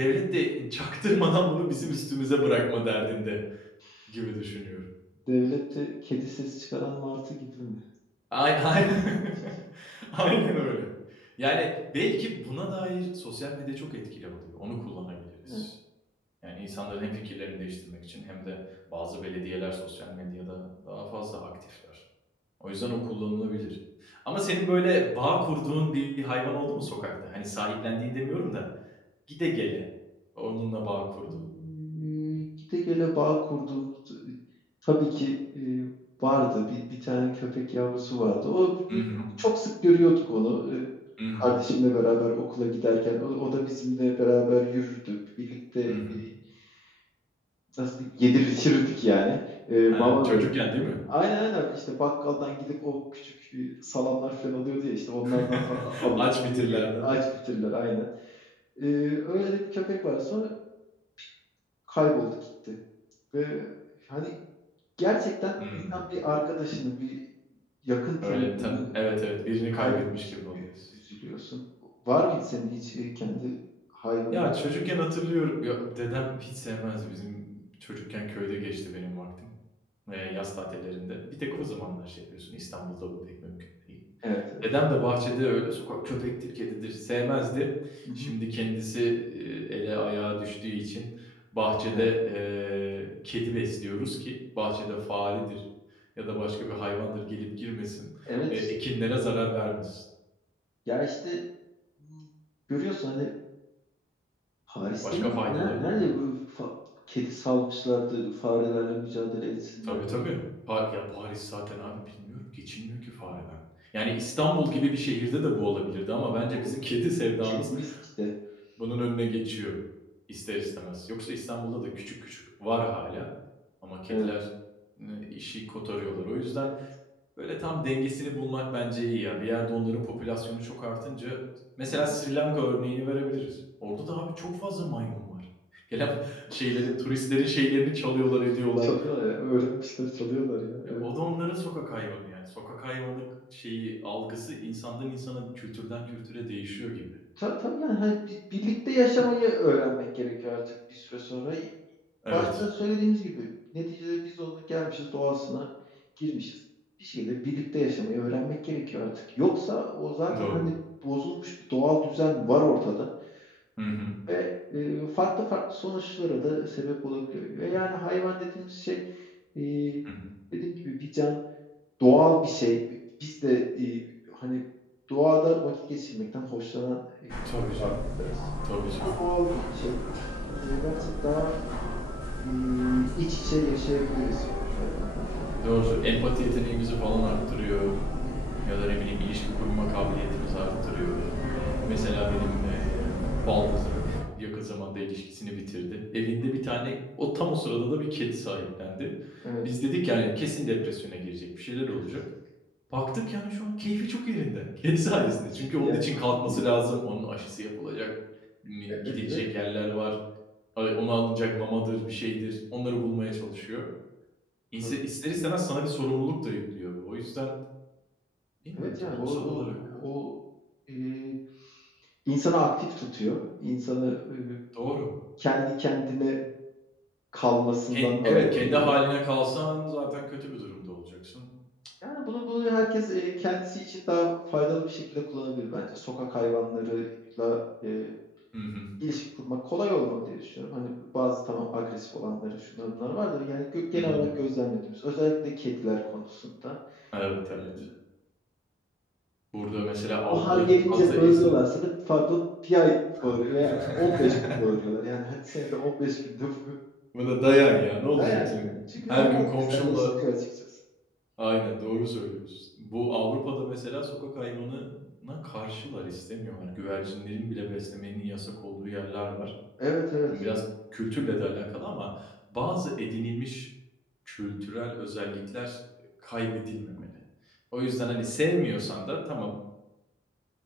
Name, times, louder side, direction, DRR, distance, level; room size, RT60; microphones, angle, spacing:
voice 1, 0.0-3.6 4.1-4.8 8.3-10.9 11.2-15.8 16.4-18.6 18.9-22.0 22.6-23.8 24.0-28.6 29.3-29.8 30.4-31.4 38.9-39.3 41.2-41.5 45.9-46.2 49.9-51.0 55.2-57.1 65.6-66.0 68.2-70.9 74.3-79.3 80.1-83.2 83.4-83.6 83.9-84.0 84.6-95.6 96.2-100.0 105.0-105.9 109.9-110.4 110.7-113.6 113.9-118.0 118.8-119.7 120.3-123.3 123.8-124.5 125.0-126.9 127.4-131.4 131.8-135.4 135.9-138.9 141.0-143.2 143.5-147.2 152.2-152.5 160.3-160.6 163.8-164.1 170.0-170.2 177.4-178.0 178.6-179.1 185.6-187.9 188.6-191.3 191.5-202.2 202.9-208.1 208.6-210.2 210.8-213.9 214.7-217.5 218.6-218.9 219.2-219.8 224.7-225.1 227.9-231.5 238.5-238.9 244.0-244.2 247.1-247.7 249.5-250.6 250.9-251.5 253.6-254.4 255.5-255.7 257.1-258.7 259.1-260.1 261.4-264.9 265.2-269.5 270.3-270.6 270.9-273.7 274.3-275.8 276.2-277.1 277.7-279.5, equal, 5° left, -5 dB, 0.8 m, -30 dB
voice 2, 3.8-4.1 5.3-7.2 7.6-7.8 15.4-15.6 31.3-34.3 34.8-35.9 36.2-39.0 39.4-40.9 41.3-45.2 45.5-46.8 47.8-50.5 51.1-56.2 56.5-57.2 57.4-58.5 58.8-60.5 61.9-62.3 62.6-62.7 63.3-63.7 64.1-64.3 65.0-67.2 67.8-69.0 69.8-70.6 71.0-71.6 72.1-73.5 73.9-74.5 84.2-84.6 88.1-88.3 91.9-92.1 98.3-98.7 100.9-101.4 102.1-102.2 102.7-103.3 104.7-106.7 107.1-110.0 117.4-117.9 118.2-118.3 124.1-124.3 136.5-136.6 138.9-141.1 147.4-151.7 152.3-153.5 153.7-155.7 156.2-156.6 157.0-159.1 159.4-160.7 161.0-163.1 163.3-163.5 164.3-169.3 169.6-170.0 170.6-171.4 172.0-172.8 173.2-174.0 174.3-174.6 175.1-177.4 177.8-177.9 178.2-178.5 179.2-181.5 182.4-185.5 191.9-192.1 199.4-199.6 205.8-206.0 206.5-206.6 208.9-209.4 214.8-214.9 218.8-220.4 220.9-221.9 222.3-224.6 225.4-226.4 227.3-228.9 232.0-237.1 237.4-238.1 239.0-246.8 247.5-247.9 250.3-252.9 253.2-254.3 254.6-256.7 258.2-259.4 259.7-260.3 260.7-260.8 269.8-270.3, left 1 dB, 20° left, -4 dB, 0.3 m, -28 dB
sound 1, 177.3-194.2, equal, 55° left, 1.5 m, -31 dB
4.2 x 2.6 x 2.6 m, 0.93 s
head